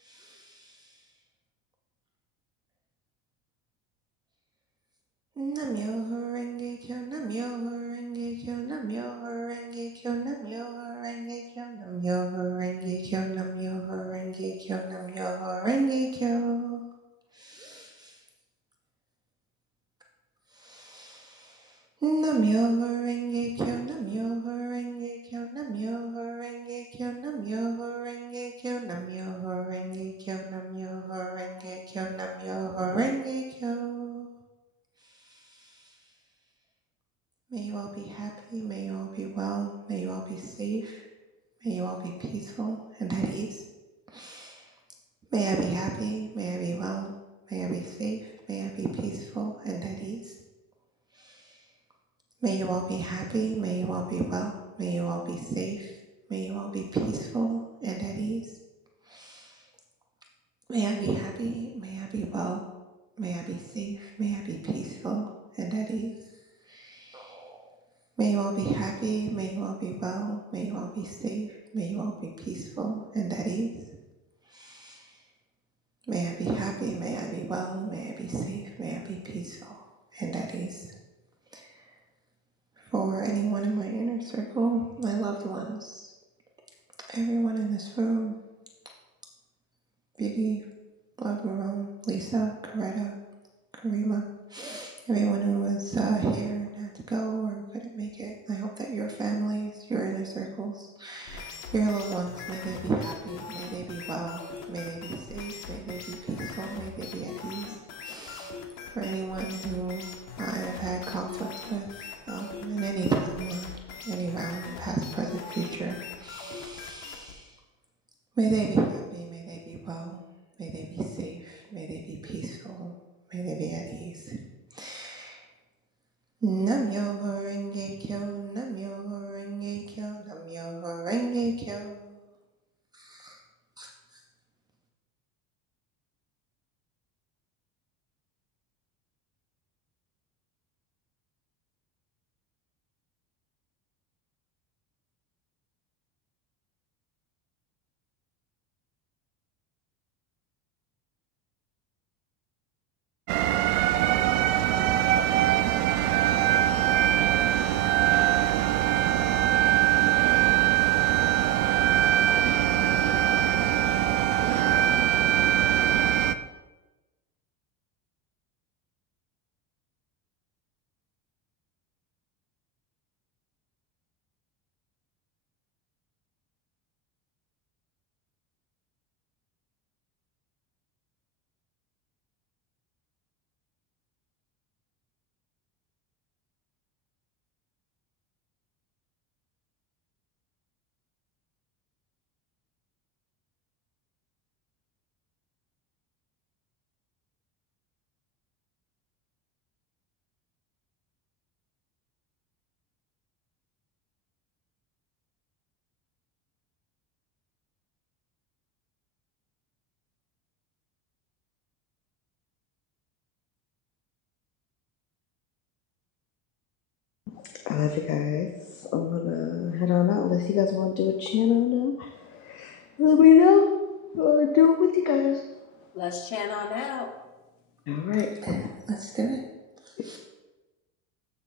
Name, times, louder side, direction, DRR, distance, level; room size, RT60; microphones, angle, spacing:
voice 1, 0.0-1.0 5.4-16.8 17.3-18.2 20.5-34.3 35.0-36.0 37.5-41.1 41.6-43.6 44.1-44.7 45.3-47.1 47.5-50.3 51.1-51.6 52.4-56.0 56.3-58.5 59.0-59.7 60.7-62.7 63.2-66.1 66.7-67.6 68.2-73.9 74.5-75.2 76.1-79.9 80.1-81.0 81.5-82.0 82.8-86.1 87.1-88.4 90.2-90.6 91.2-93.2 93.7-94.2 94.5-108.5 108.9-117.6 118.4-120.2 120.6-122.9 123.3-124.4 124.7-125.5 126.4-132.2 132.9-133.4 133.8-134.2 228.4-229.4 229.8-230.2, right 3 dB, 15° right, 1 dB, 0.3 m, -32 dB
sound 1, 101.3-117.4, left 6 dB, 80° left, 1.3 m, -41 dB
sound 2, 153.3-166.3, right 13 dB, 75° right, 0.5 m, -22 dB
voice 2, 217.7-218.5 218.7-223.7 224.1-225.4 227.9-228.6, left 8 dB, 45° left, 5 dB, 0.5 m, -22 dB
voice 3, 225.9-227.1, left 7 dB, 60° left, 6 dB, 1.0 m, -31 dB
13.5 x 5.9 x 2.4 m, 1.1 s
cardioid pair, 170°, 34 cm